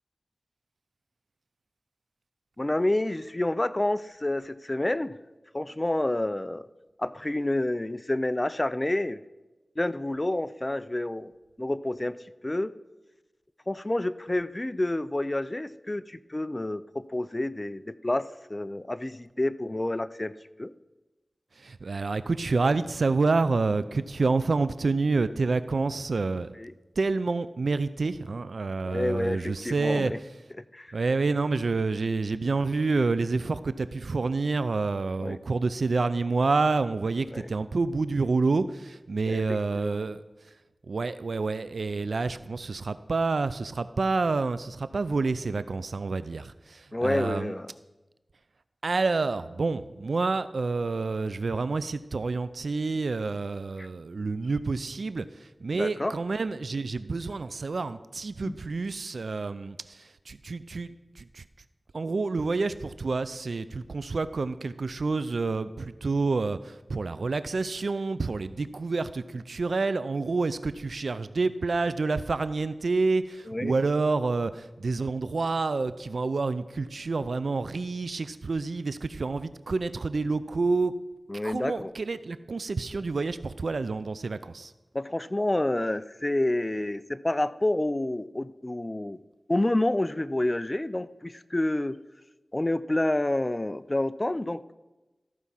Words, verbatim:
Mon ami, je suis en vacances euh, cette semaine. Franchement, euh, après une, une semaine acharnée, plein de boulot, enfin, je vais au- me reposer un petit peu. Franchement, j'ai prévu de voyager. Est-ce que tu peux me proposer des, des places euh, à visiter pour me relaxer un petit peu? Bah, Alors écoute, je suis ravi de savoir euh, que tu as enfin obtenu euh, tes vacances euh, Oui, tellement méritées, hein. oui, oui, Euh, je effectivement, sais, oui. oui, oui, non, mais je- j'ai j'ai bien vu euh, les efforts que tu as pu fournir euh, au Oui, cours de ces derniers mois. On voyait que tu étais oui, un peu au bout du rouleau, mais effectivement. euh, ouais, ouais, ouais. Et là, je pense que ce sera pas, ce sera pas, ce sera pas volé ces vacances, hein, on va dire. Oui, oui, Euh, oui. alors, bon, moi, euh, je vais vraiment essayer de t'orienter euh, le mieux possible, mais D'accord. quand même, j'ai j'ai besoin d'en savoir un petit peu plus. Euh, tu, tu- tu- tu- tu- tu- en gros, le voyage pour toi, c'est, tu le conçois comme quelque chose euh, plutôt euh, pour la relaxation, pour les découvertes culturelles. En gros, est-ce que tu cherches des plages, de la farniente, ou Oui. alors euh, des endroits euh, qui vont avoir une culture vraiment riche, explosive? Est-ce que tu as envie de connaître des locaux? Oui, Comment, d'accord. quelle est la conception du voyage pour toi là dans, dans ces vacances? Bah, franchement, euh, c'est c'est par rapport au, au, au- au moment où je vais voyager. Donc, puisque on est au plein, plein automne, donc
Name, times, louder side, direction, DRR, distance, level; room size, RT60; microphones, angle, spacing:
voice 1, 2.6-5.2 5.5-6.7 7.0-9.2 9.8-11.3 11.6-12.2 12.4-12.7 13.7-20.3 20.6-20.7 26.6-26.7 28.8-30.2 30.6-31.0 35.2-35.4 37.3-37.5 39.3-40.0 46.9-47.7 53.8-53.9 55.7-56.1 58.4-58.6 73.5-73.7 81.3-81.9 84.9-89.2 89.5-92.0 92.5-94.7, left 1 dB, 30° left, 15 dB, 0.4 m, -29 dB
voice 2, 21.6-26.5 27.0-30.1 30.9-40.2 40.9-47.5 48.8-61.4 61.9-80.9 81.4-84.7, right 3 dB, 85° right, 14 dB, 0.4 m, -28 dB
14.0 x 4.7 x 5.6 m, 1.1 s
cardioid pair, 40°, 0 cm